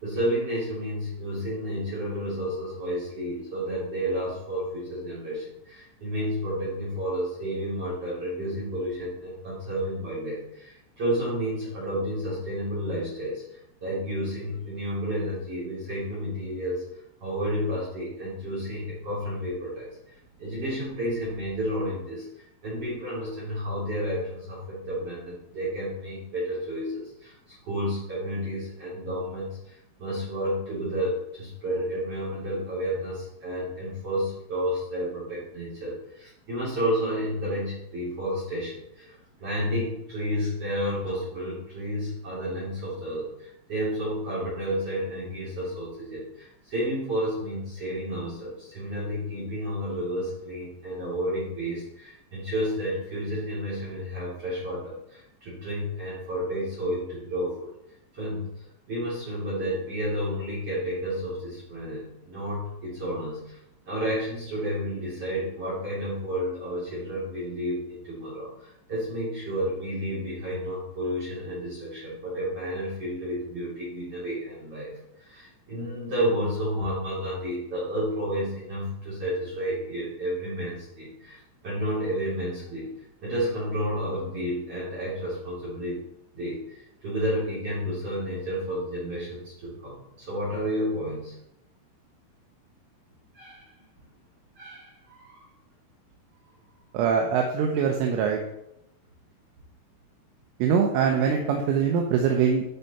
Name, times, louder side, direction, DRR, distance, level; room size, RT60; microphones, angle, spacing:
voice 1, 0.0-16.8 17.2-27.3 27.6-57.7 58.1-63.6 63.9-81.4 81.6-82.9 83.2-86.0 86.3-91.3 93.3-93.7 94.5-95.4, equal, 35° right, -8 dB, 3.3 m, -31 dB
voice 2, 96.9-98.4 100.6-102.6, right 6 dB, 85° right, 1 dB, 3.4 m, -23 dB
12.5 x 5.6 x 4.2 m, 0.81 s
omnidirectional pair, 5.7 m